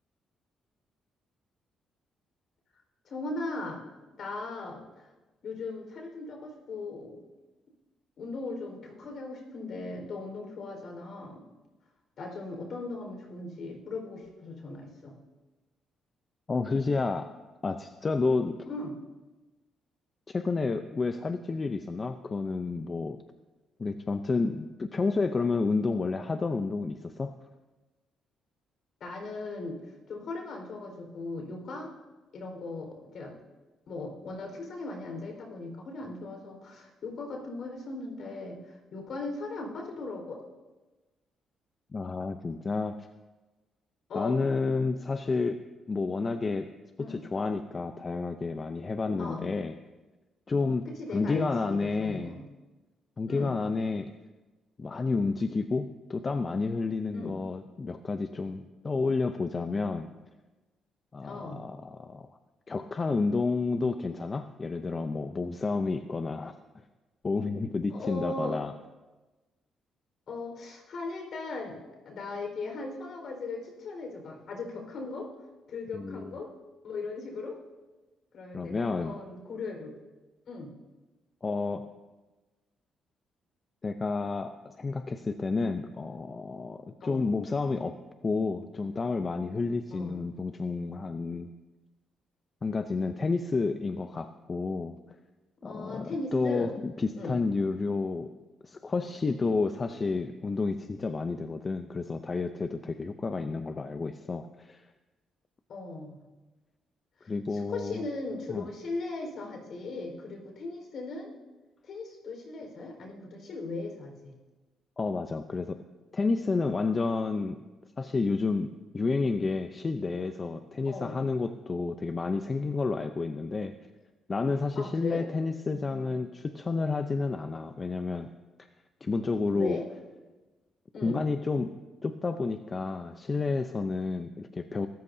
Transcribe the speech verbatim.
정원아, 나 요즘 살이 좀 쪄가지고 운동을 좀 격하게 하고 싶은데 너 운동 좋아하잖아. 나 좀 어떤 운동하면 좋은지 물어보고 싶어서 전화했어. 어, 휴지야. 아, 진짜 너 응. 최근에 왜 살이 찔 일이 있었나? 그거는 뭐, 모르겠지만. 아무튼, 평소에 그러면 운동, 원래 하던 운동은 있었어? 나는 좀 허리가 안 좋아가지고 요가 이런 거 이제 뭐 워낙 책상에 많이 앉아 있다 보니까 허리 안 좋아서 요가 같은 거 했었는데 요가는 살이 안 빠지더라고? 아, 진짜. 어. 나는 사실, 뭐, 워낙에 스포츠 응. 좋아하니까 다양하게 많이 어. 해봤는데, 좀 그치, 내가 단기간 알지 요새. 안에, 단기간 응. 안에 많이 움직이고, 또 땀 많이 흘리는 응. 거 몇 가지 좀 떠올려 보자면, 어. 아, 격한 운동도 괜찮아? 예를 들어 뭐 몸싸움이 있거나 몸이 어. 부딪힌다거나. 어, 한 일단 나에게 한 서너 가지를 추천해줘봐. 아주 격한 거, 덜 격한 음, 거, 뭐 이런 식으로. 그러면 내가 그러면 한번 고려해볼게. 응. 어 내가 생각했을 때는 어 좀 어. 몸싸움이 없고 좀 땀을 많이 흘릴 수 있는 어. 운동 중 한 한 가지는 테니스인 것 같고, 어, 어, 또 테니스. 응. 비슷한 유료 스쿼시도 사실 운동이 진짜 많이 되거든. 그래서 다이어트에도 되게 효과가 있는 걸로 알고 있어. 어. 그리고 스쿼시는 주로 어, 실내에서 하지. 그리고 테니스는 테니스도 실내에서 해? 아니면 보통 실외에서 하지? 어, 맞아. 그래서 테니스는 완전 사실 요즘 유행인 게 실내에서 테니스 어. 하는 곳도 되게 많이 생긴 걸로 알고 있는데, 나는 사실 아, 실내 그래? 테니스장은 추천을 하지는 않아. 왜냐면 기본적으로 왜? 응. 공간이 좀 좁다 보니까 실내에서는 이렇게 벽,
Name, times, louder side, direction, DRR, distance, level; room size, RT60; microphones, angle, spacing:
voice 1, 3.0-3.8 4.2-4.8 5.4-7.2 8.2-11.4 12.2-15.1 18.6-18.9 29.0-29.8 30.1-31.9 32.3-33.4 33.9-40.4 44.1-44.4 47.0-47.2 49.2-49.5 50.9-52.4 53.3-53.5 57.1-57.3 61.2-61.6 67.9-68.6 70.3-75.3 75.7-76.5 76.8-77.5 78.3-79.9 80.5-80.7 87.0-87.3 89.9-90.2 95.6-96.7 97.1-97.4 105.7-106.2 107.2-111.3 111.8-114.3 120.8-121.2 124.7-125.3 125.7-126.1 129.5-129.8 130.9-131.2, left 3 dB, 60° left, 2 dB, 4.7 m, -38 dB
voice 2, 16.5-17.3 17.6-18.6 20.3-23.2 23.8-27.4 41.9-43.1 44.1-45.6 45.9-46.7 47.0-49.8 50.5-50.9 51.1-52.4 53.2-54.1 54.8-60.1 61.1-62.3 62.7-66.5 67.2-68.7 75.9-76.4 78.5-79.1 81.4-81.8 83.8-88.0 88.2-91.5 92.6-95.0 95.6-98.3 98.6-104.8 107.3-108.0 108.5-108.7 115.0-115.8 116.1-117.6 118.0-123.8 124.3-128.3 129.0-129.8 131.0-131.7 132.0-134.9, left 4 dB, 35° left, 8 dB, 0.6 m, -30 dB
23.5 x 13.5 x 2.8 m, 1.2 s
cardioid pair, 90°, 0 cm